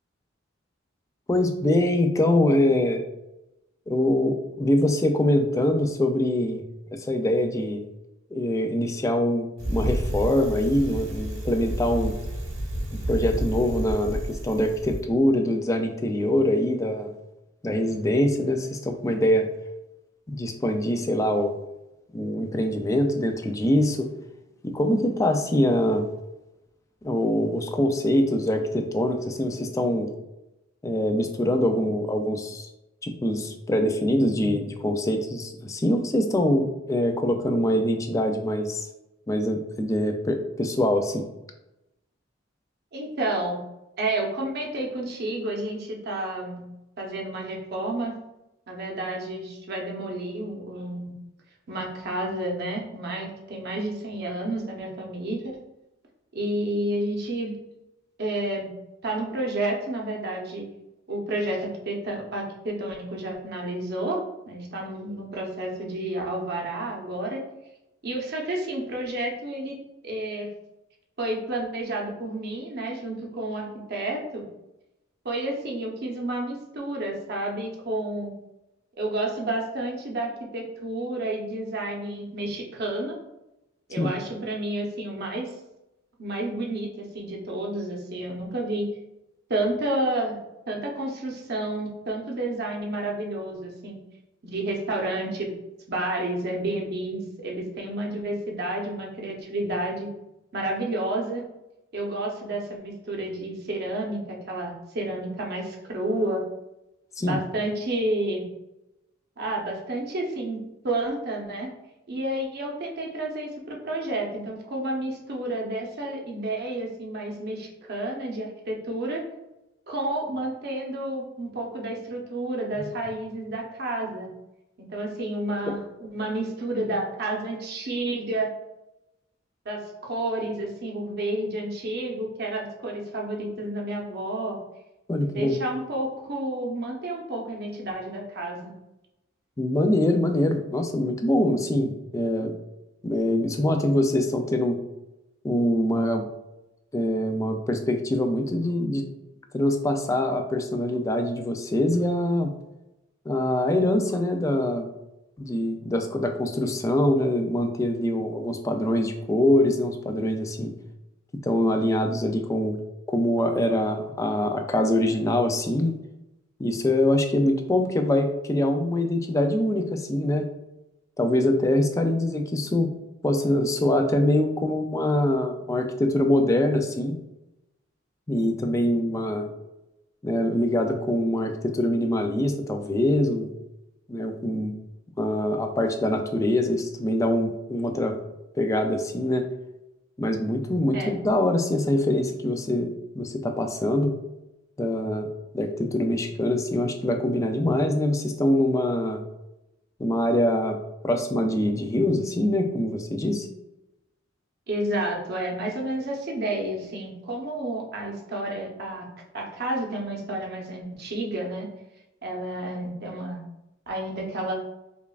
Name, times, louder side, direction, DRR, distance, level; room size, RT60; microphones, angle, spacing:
voice 1, 1.3-3.0 3.9-6.6 6.9-7.8 8.3-12.2 12.9-17.2 17.6-19.5 20.3-21.5 22.1-24.1 24.6-26.1 27.0-30.1 30.8-32.7 33.0-38.9 39.3-41.3 84.0-84.1 107.2-107.4 122.8-122.9 125.7-125.8 135.1-135.5 139.6-142.6 143.0-144.8 145.4-146.3 146.9-149.1 149.5-152.5 153.3-154.9 155.4-160.7 161.4-162.8 163.1-166.0 166.6-170.5 171.2-172.9 173.2-177.2 178.3-179.5 180.2-183.5 184.1-184.8 185.2-188.2 188.6-189.5 190.2-194.2 194.8-195.3 195.5-199.2 200.0-200.8 201.0-203.5, left 1 dB, 15° left, 5 dB, 0.3 m, -24 dB
Bicycle, 9.6-15.0, right 1 dB, 75° right, 1.1 m, -30 dB
voice 2, 42.9-43.6 44.0-46.7 47.0-48.1 48.7-51.1 51.7-55.6 56.3-57.5 58.2-58.7 59.0-60.6 61.1-64.2 64.5-67.4 68.0-69.7 70.0-70.5 71.2-74.4 75.2-78.3 79.0-83.2 83.9-85.5 86.2-88.9 89.5-90.4 90.7-94.0 94.4-95.5 95.9-100.1 100.5-101.4 101.9-106.4 107.2-108.4 109.4-110.6 110.8-111.7 112.1-119.2 119.9-124.3 124.9-128.5 129.6-134.6 135.3-138.7 190.9-191.1 204.7-209.1 209.3-211.7 212.2-213.4 213.9-214.5, right 1 dB, 55° right, 0 dB, 0.8 m, -30 dB
5.2 x 2.4 x 2.4 m, 0.93 s
head